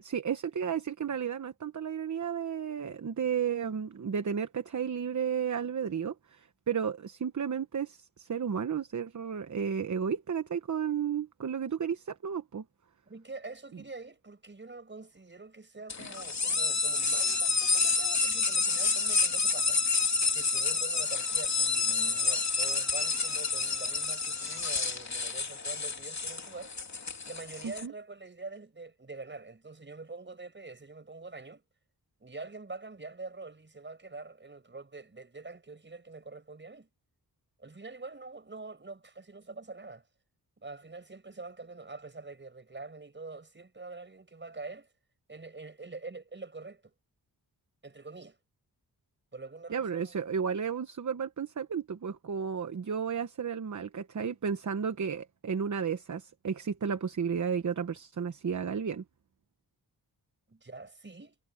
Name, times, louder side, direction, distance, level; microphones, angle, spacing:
voice 1, 0.0-12.6 27.6-27.9 49.7-59.0, right 7 dB, 50° right, 1.0 m, -33 dB
voice 2, 13.1-19.8 20.3-26.8 27.2-31.6 32.2-36.9 37.6-40.0 40.6-44.9 45.3-46.9 47.8-48.4 49.3-50.4 60.5-61.4, right 3 dB, 30° right, 5.6 m, -45 dB
sound 1, 15.9-27.8, left 4 dB, 45° left, 3.0 m, -29 dB
wide cardioid pair, 160°, 39 cm